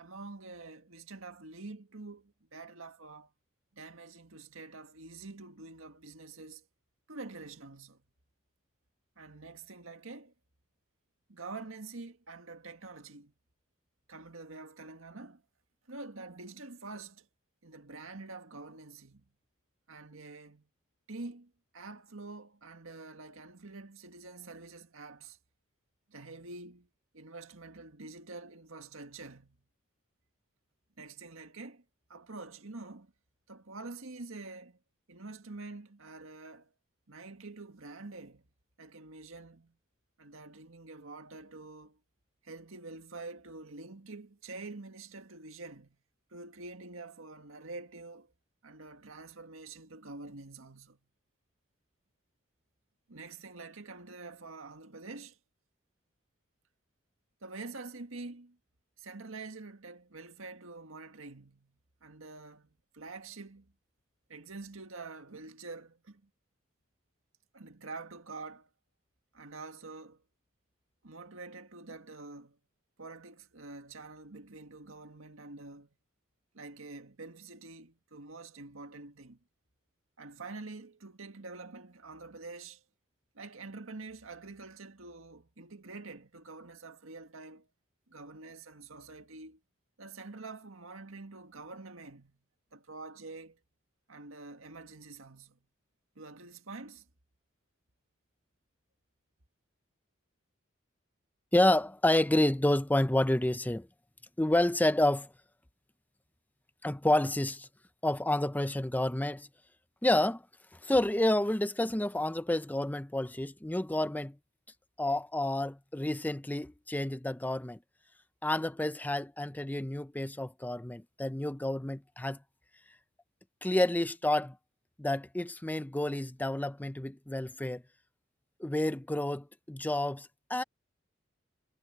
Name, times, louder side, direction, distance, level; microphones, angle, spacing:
voice 1, 0.0-3.3 3.7-6.6 7.1-8.0 9.2-10.3 11.3-13.3 14.1-15.4 15.9-17.3 17.6-19.3 19.9-20.7 21.1-25.4 26.1-26.9 27.1-29.6 31.0-31.8 32.1-33.1 33.5-34.8 35.1-36.7 37.1-38.5 38.8-39.7 40.2-42.0 42.4-46.0 46.3-48.3 48.6-51.0 53.1-55.4 57.4-58.6 59.0-61.8 62.0-63.7 64.3-66.3 67.5-68.7 69.3-70.2 71.0-72.6 73.0-75.9 76.5-79.4 80.2-82.8 83.4-87.7 88.1-89.6 90.0-92.4 92.7-93.6 94.1-95.6 96.2-97.1, right 3 dB, 85° right, 1.8 m, -46 dB
voice 2, 101.5-103.9 104.4-105.3 106.8-107.7 108.0-109.5 110.0-110.4 110.8-114.4 115.0-117.8 118.4-122.4 123.6-124.6 125.0-127.8 128.6-130.6, left 1 dB, 10° left, 0.6 m, -29 dB
head